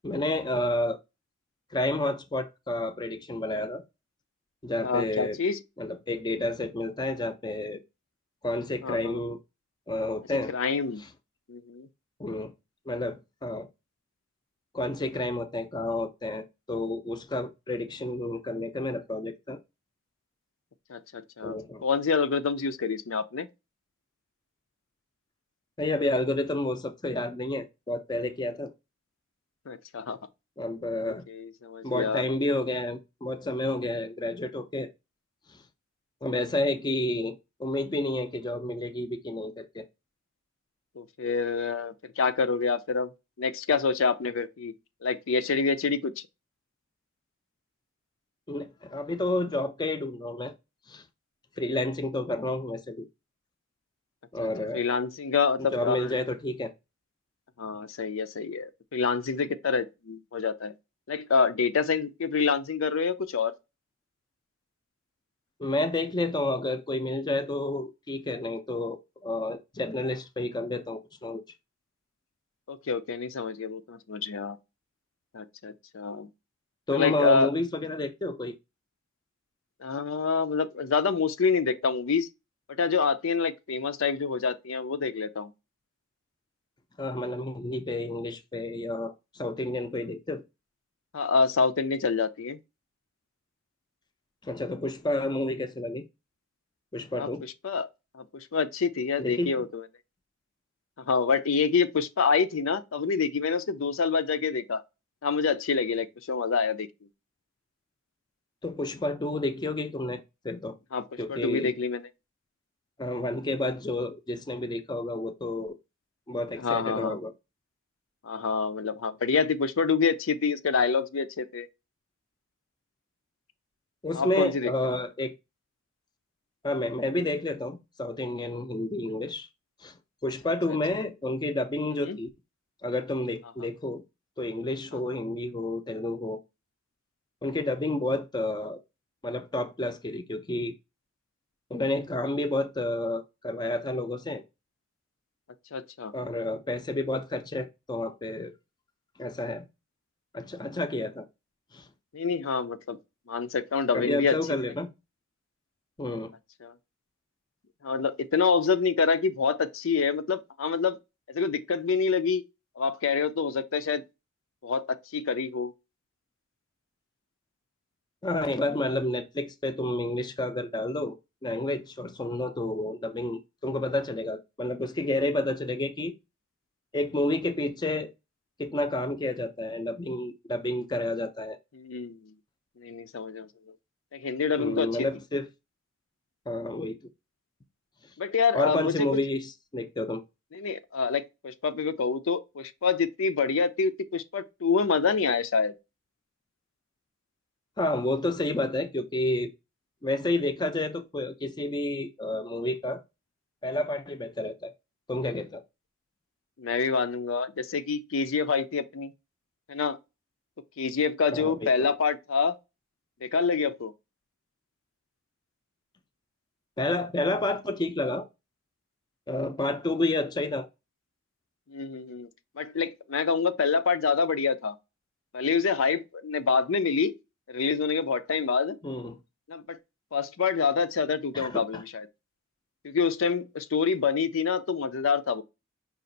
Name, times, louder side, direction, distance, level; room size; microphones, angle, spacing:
voice 1, 0.0-1.0 1.7-3.8 4.6-5.4 5.8-7.8 8.4-9.4 9.9-10.5 11.0-11.1 12.2-12.5 12.9-13.7 14.7-19.6 21.4-21.8 25.8-28.7 30.6-31.3 31.8-34.9 36.2-39.9 48.5-50.5 50.9-51.0 51.6-53.1 54.3-55.0 55.6-56.7 65.6-71.4 76.9-78.5 87.0-90.4 94.4-96.1 96.9-97.4 99.2-99.6 108.6-110.8 111.2-111.7 113.0-115.8 116.3-117.3 124.0-125.3 126.6-129.5 129.8-129.9 130.2-132.3 132.8-134.0 134.4-136.4 137.4-138.8 139.2-140.7 141.7-144.4 146.1-148.5 149.2-149.7 150.3-151.3 151.7-151.8 153.9-154.9 156.0-156.3 168.2-171.2 171.4-176.1 176.9-178.1 178.6-181.6 184.6-185.5 186.5-187.0 188.5-190.2 197.8-199.5 200.0-203.0 203.6-204.7 205.1-205.6 211.3-211.7 216.8-218.3 219.3-220.7 228.8-229.2 231.3-231.8, left 2 dB, 20° left, 0.5 m, -30 dB
voice 2, 4.8-5.6 8.8-9.2 10.3-11.0 11.5-11.9 20.9-23.5 29.7-30.2 31.0-32.2 41.0-43.1 43.4-44.7 45.0-46.1 54.7-56.2 57.6-60.7 61.1-63.5 72.7-74.6 75.3-76.3 76.9-77.5 79.8-82.3 82.8-85.5 91.1-92.6 97.1-97.3 97.6-97.9 98.1-99.8 101.0-104.8 105.2-106.9 110.9-111.0 111.3-112.0 116.6-117.2 118.2-121.7 124.2-124.7 132.0-132.2 145.7-146.1 152.1-153.0 153.3-154.4 156.6-156.7 157.8-161.0 161.3-162.4 162.8-164.0 164.6-165.7 181.8-182.3 182.8-183.7 184.1-184.9 188.2-189.1 190.5-195.7 206.6-209.1 209.7-210.0 210.8-212.6 213.2-213.9 221.7-222.3 222.6-224.7 225.3-227.1 227.5-228.8 229.5-229.8 230.1-232.0 232.8-235.4, left 5 dB, 90° left, 0.6 m, -27 dB
5.5 x 2.5 x 3.9 m
head